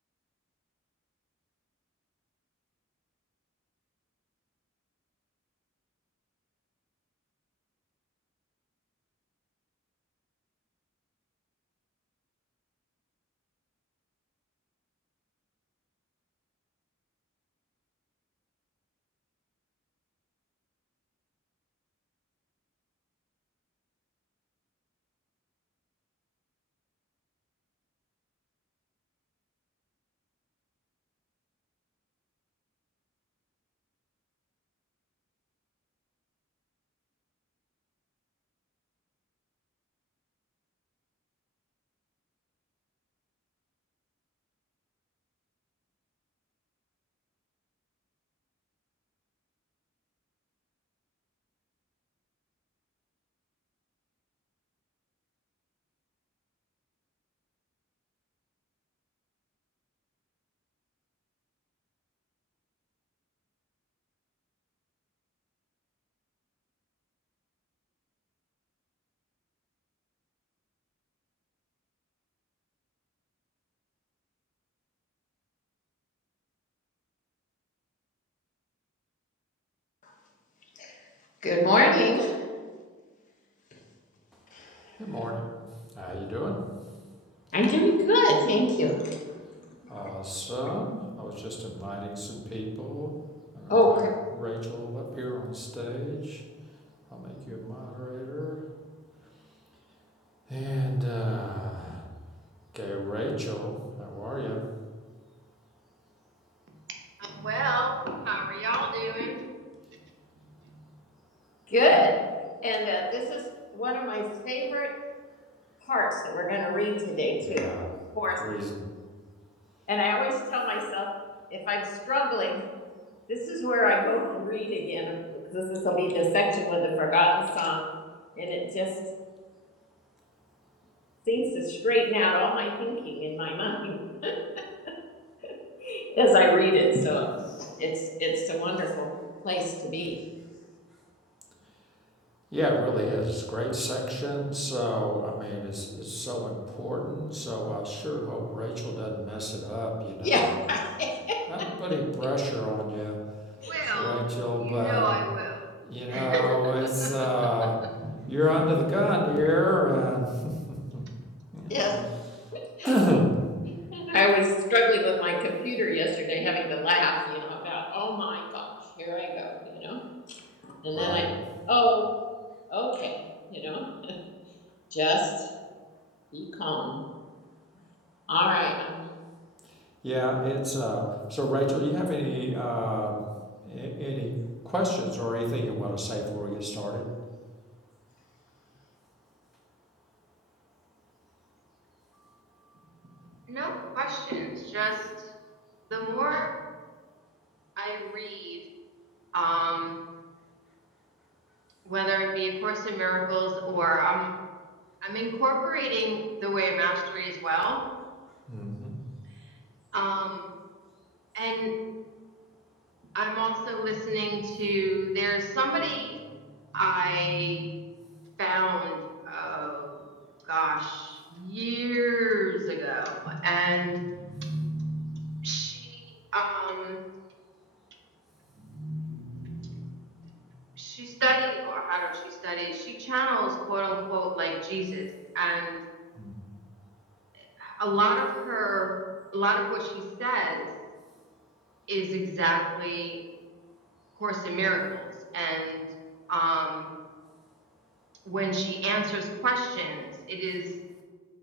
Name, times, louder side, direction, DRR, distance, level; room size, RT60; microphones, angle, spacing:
voice 1, 81.4-82.4 84.5-84.7 87.5-89.2 90.0-90.1 93.7-94.1 111.7-112.2 112.6-113.4 113.7-114.9 115.9-117.6 118.1-118.4 119.9-121.1 121.5-122.6 123.3-125.2 125.5-127.8 128.4-128.9 131.3-134.0 134.2-134.6 135.4-137.3 137.6-137.9 138.2-139.1 139.4-140.2 150.2-151.4 153.6-153.7 161.7-162.0 162.5-162.9 163.9-168.7 169.0-170.0 170.3-171.2 171.7-172.1 172.7-173.2 173.5-174.2 174.9-175.5 176.3-177.0 178.3-179.0, left 1 dB, 40° left, 2 dB, 0.9 m, -26 dB
voice 2, 85.0-85.7 85.9-86.6 89.9-93.1 93.5-94.0 94.3-96.8 97.1-98.6 100.5-102.1 102.7-104.6 111.9-112.0 117.4-117.9 118.4-118.8 142.5-150.6 151.5-153.5 153.9-155.2 155.8-161.0 161.5-162.0 162.4-162.5 162.8-163.4 170.9-171.3 179.6-183.2 183.6-184.3 184.6-187.1 208.5-208.9 236.1-236.4 250.5-250.6, equal, ahead, -2 dB, 1.1 m, -30 dB
voice 3, 107.3-109.4 153.7-154.2 154.6-155.6 156.1-156.4 157.0-157.1 158.2-158.4 193.5-194.9 195.9-196.5 197.8-198.6 199.3-200.0 201.9-204.3 205.0-207.8 209.9-210.5 211.3-211.7 213.1-216.1 216.7-217.8 218.4-219.0 219.3-220.0 220.5-226.0 226.3-227.0 228.7-229.8 230.8-232.1 232.4-235.1 235.3-235.8 237.6-238.9 239.3-240.7 241.9-243.2 244.2-245.8 246.3-246.9 248.3-250.6, right 2 dB, 60° right, 2 dB, 0.9 m, -29 dB
6.2 x 5.2 x 3.9 m, 1.4 s
head